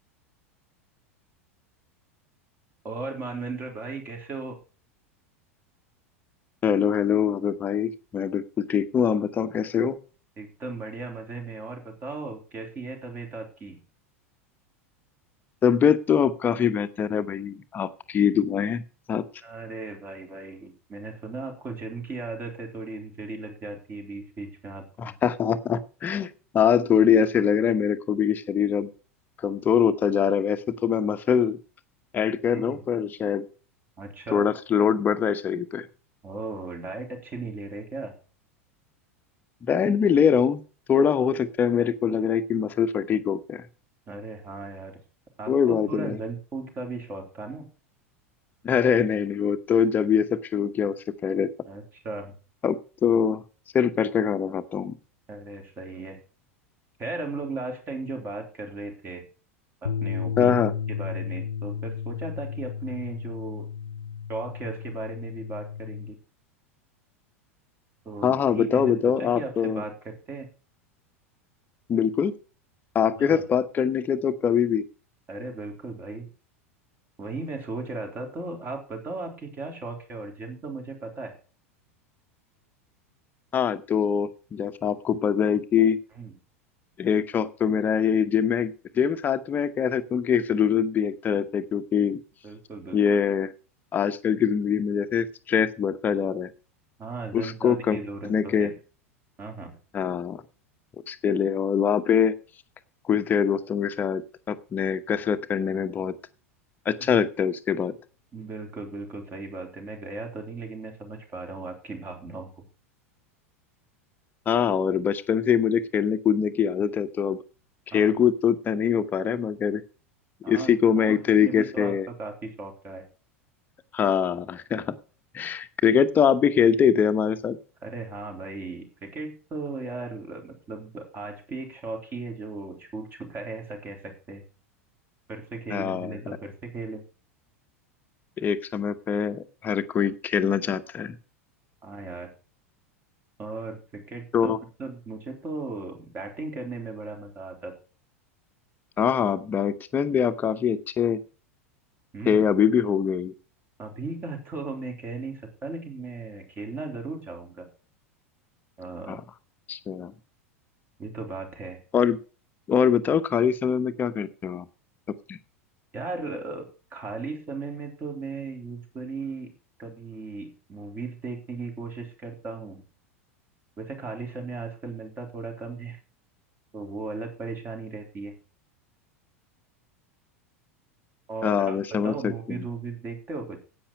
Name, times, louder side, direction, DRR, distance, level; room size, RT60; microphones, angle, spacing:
voice 1, 2.8-4.6 10.4-13.8 19.4-25.1 32.5-32.8 34.0-34.5 36.2-38.1 44.1-45.0 45.4-47.7 51.7-52.3 55.3-56.2 57.0-59.3 59.8-60.5 60.9-63.7 64.3-66.2 68.0-70.5 73.0-73.4 75.3-76.3 77.2-81.4 86.2-86.4 92.4-93.2 97.0-98.7 99.4-99.8 107.0-107.2 108.3-112.7 117.9-118.1 120.4-123.1 127.8-134.4 135.3-137.0 141.8-142.3 143.4-144.5 144.8-147.7 152.1-152.4 153.8-157.7 158.8-159.2 161.0-161.8 165.9-169.5 169.8-172.8 173.8-176.0 176.7-178.3 181.3-181.8 182.0-183.6, right 3 dB, 25° right, 4 dB, 3.8 m, -36 dB
voice 2, 6.6-9.9 15.6-18.8 19.1-19.3 25.0-28.9 29.4-31.6 32.1-33.5 34.3-35.9 39.6-40.6 40.9-43.6 45.5-46.2 48.6-51.0 51.2-51.5 52.6-53.4 53.7-54.9 60.4-60.7 68.2-69.8 71.9-72.3 72.9-74.8 83.5-86.0 87.0-92.2 92.9-93.5 93.9-96.5 97.3-98.0 98.2-98.7 99.9-100.4 101.1-102.3 103.1-104.2 104.5-106.1 106.8-107.9 114.5-117.4 117.9-119.8 120.5-122.1 123.9-124.9 125.3-127.6 135.7-136.2 138.4-141.2 144.3-144.6 149.0-151.2 152.3-153.3 159.1-159.2 159.7-160.1 161.9-162.2 162.7-164.6 165.3-165.4 181.4-182.6, left 7 dB, 25° left, 11 dB, 1.0 m, -23 dB
sound 1, 59.9-66.1, left 7 dB, 75° left, 0.8 m, -33 dB
10.0 x 8.8 x 6.5 m, 0.36 s
figure-of-eight pair, 85°, 8 cm